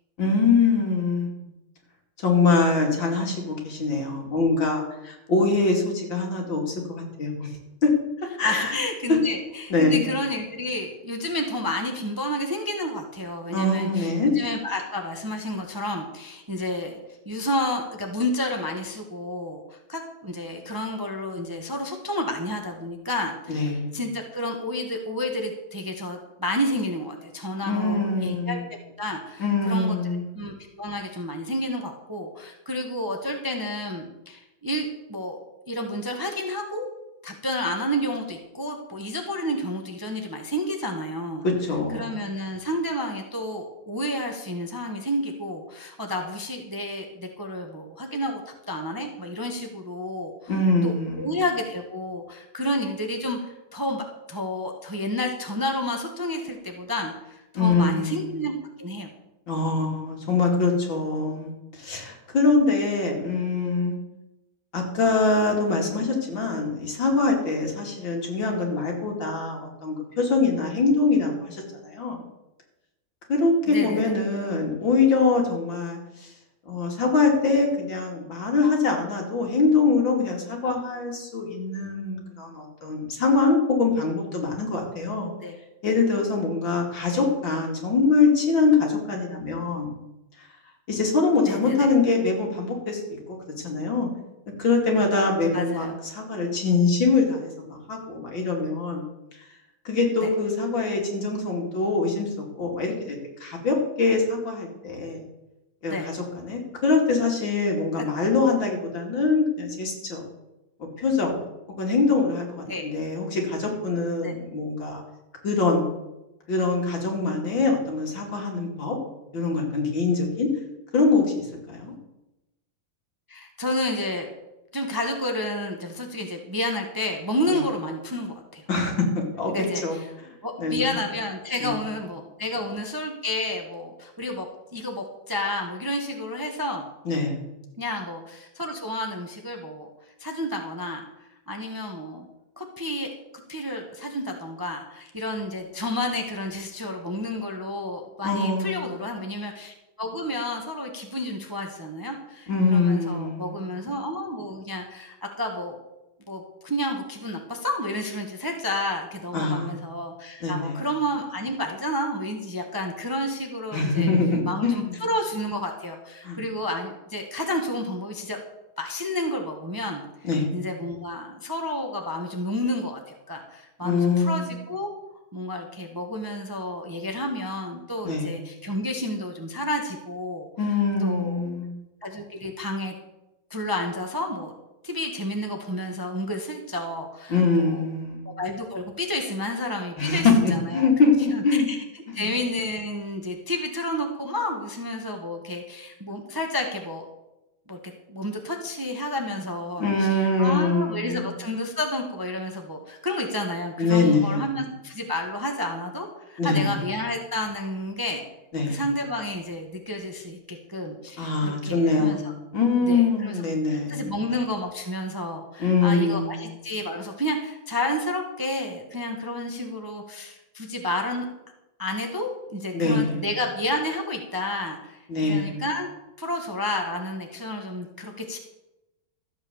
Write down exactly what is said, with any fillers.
음. 정말 잘하시고 계시네요. 뭔가 오해의 소지가 하나도 없을 것 같아요. 아 근데 근데 네. 그런 일들이 요즘엔 더 많이 빈번하게 생기는 것 같아요. 왜냐면 아 네. 요즘에 아까 말씀하신 것처럼 인제 유선 그러니까 문자를 많이 쓰고 카 인제 그런 걸로 인제 서로 소통을 많이 하다 보니까 네. 진짜 그런 오해들 오해들이 되게 저 많이 생기는 것 같아요. 전화로 얘기할 음. 때보다 그런 것들이 음. 좀 빈번하게 좀 많이 생기는 것 같고 그리고 어쩔 때는 일 뭐 이런 문자를 확인하고 답변을 안 하는 경우도 있고 뭐 잊어버리는 경우도 이런 일이 많이 생기잖아요. 그쵸. 그러면은 상대방이 또 오해할 수 있는 상황이 생기고 '어 나 무시 내 내 거를 뭐 확인하고 답도 안 하네?' 막 이런 식으로 또 음. 오해하게 되고 그런 일들이 좀 더 막 더 더 옛날 전화로만 소통했을 때보단 더 많이 생기는 것 음. 같긴 해요. 아 정말 그렇죠. 그런데 음 아까도 말씀하셨지만 이 사과할 때 사실은 중요한 건 말보다 어떤 그 표정이나 행동이라고 하셨잖아요. 그렇게 네네네. 보면은 오히려 정말 어 사과할 때 그냥 말을 하지 않아도 행동으로 그냥 사과할 수 있는 그런 어떤 상황 혹은 방법도 많은 것 같아요. 네. 예를 들어서 뭔가 가족 간 정말 친한 가족 간이라면 이제 서로 뭐 네네네. 잘못하는 게 매번 반복될 수도 있고 그렇잖아요. 그럴 때마다 매번 막 맞아요. 사과를 진심을 다해서 막 하고 막 이러면 그게 또 네. 그 사과의 진정성도 의심스럽고 막 이렇게 될 때 가볍게 사과할 때 예 네. 가족 간에 그럴 때 사실 뭔가 그 말로 한다기보다는 그냥 제스처 뭐 표정 혹은 행동으로 할 것 네. 같은데 혹시 네. 가족분은 뭔가 그런, 그런 가족만의 어떤 그 사과하는 법 요런 거 약간 개인적인 그런 거 혹시 있을까요? 저는 이제 좀 가족들은 좀 솔직히 이제 미안할 때 먹는 네. 거로 많이 푸는 것 같아요. 어 그러니까 이제 그쵸. 어 네네. 미안하면 "제가 네. 오늘 뭐 내가 오늘 쏠게." 뭐 "우리가 먹 이거 먹자." 뭐 이런 식으로 해서 네. 그냥 뭐 서로 좋아하는 음식을 뭐 사 준다거나 아니면 뭐 커피 커피를 사 준다든가 이런 인제 저만의 그런 제스처로 먹는 걸로 많이 풀려고 어. 노력하는 왜냐면 먹으면 서로의 기분이 좀 좋아지잖아요. 그러면서 음. 먹으면서 어 뭐 그냥 "아까 뭐 뭐 그냥 뭐 기분 나빴어?" 뭐 이런 식으로 이제 살짝 이렇게 아. 넘어가면서 "아 뭐 네네. 그런 마음 아닌 거 알잖아." 뭐 왠지 약간 그런 식으로 인제 마음을 좀 풀어 주는 것 같아요. 그리고 아니 이제 가장 좋은 방법이 진짜 맛있는 걸 먹으면 네. 인제 뭔가 서로가 마음이 좀 녹는 것 같아요. 그러니까 마음이 좀 음. 풀어지고 뭔가 이렇게 먹으면서 얘기를 하면 또 네. 이제 경계심도 좀 사라지고 또 음. 가족끼리 방에 둘러앉아서 뭐 티비 재밌는 거 보면서 은근슬쩍 뭐 뭐 음. 말도 걸고 삐져 있으면 한 사람이 삐져 있을 수 있잖아요. 그러면 재밌는 이제 티비 틀어 놓고 막 웃으면서 뭐 이렇게 뭐 살짝 이렇게 뭐 뭐 이렇게 몸도 터치해 가면서 "아." 뭐 이러면서 뭐 음. 등도 쓰다듬고 막 이러면서 뭐 그런 거 있잖아요. 그런 걸 네네. 하면서 굳이 말로 하지 않아도 아 내가 네. 미안했다는 게 그 네. 상대방이 이제 느껴질 수 있게끔 아 그렇게 하면서 좋네요. 네 음 그러면서 사실 네네. 먹는 거 막 주면서 "아 이거 음. 맛있지." 막 이러면서 그냥 자연스럽게 그냥 그런 식으로 굳이 말은 안 해도 인제 그런 네. "내가 미안해하고 있다. 그러니까 네. 풀어 줘라."라는 액션을 좀 그렇게 취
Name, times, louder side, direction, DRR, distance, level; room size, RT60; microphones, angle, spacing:
voice 1, 0.2-1.5 2.2-7.5 7.8-7.9 8.4-8.8 9.1-9.2 9.7-10.0 13.5-14.3 23.5-23.9 27.7-28.7 29.4-30.4 41.4-42.2 50.5-51.4 57.5-58.3 59.5-64.0 64.7-72.2 73.3-76.3 76.7-85.3 85.8-89.9 90.9-93.2 93.6-94.1 94.6-99.0 99.8-105.2 105.8-110.2 110.8-111.4 111.8-115.0 115.4-115.9 116.5-119.0 119.3-120.5 120.9-121.9 127.5-127.6 128.7-130.0 130.6-131.0 131.6-131.8 137.0-137.4 148.2-148.9 152.5-153.7 159.3-159.7 160.4-160.8 163.7-164.8 166.2-166.4 170.2-170.5 173.8-174.5 178.0-178.3 180.6-181.8 187.3-188.3 190.0-191.7 192.1-192.3 199.8-201.3 203.8-204.5 206.4-206.7 208.5-208.8 211.2-212.2 212.5-214.2 215.6-216.4 222.7-223.2 225.1-225.6, left 4 dB, 65° left, 1 dB, 3.4 m, -23 dB
voice 2, 8.4-17.0 17.2-28.6 29.0-29.4 29.7-29.9 30.3-35.4 35.7-36.9 37.2-41.4 41.9-48.4 48.7-50.5 50.8-58.5 58.8-59.1 73.6-74.0 85.4-85.5 87.1-87.2 91.5-91.9 95.5-96.0 100.2-100.3 105.9-106.1 112.6-112.8 114.2-114.4 123.3-124.3 124.7-128.6 129.5-129.8 130.4-134.5 134.7-136.9 137.8-139.9 140.2-141.0 141.5-142.2 142.6-143.1 143.5-155.8 156.3-164.1 164.5-168.4 168.8-174.9 175.3-180.5 181.0-181.4 182.0-182.9 183.5-184.5 184.8-187.8 188.4-190.9 191.3-191.8 192.1-197.0 197.7-208.2 208.7-212.3 212.9-213.4 213.7-221.3 221.8-225.9 226.2-228.4, left 1 dB, 15° right, 3 dB, 1.1 m, -30 dB
14.0 x 8.0 x 7.0 m, 0.96 s
omnidirectional pair, 2.2 m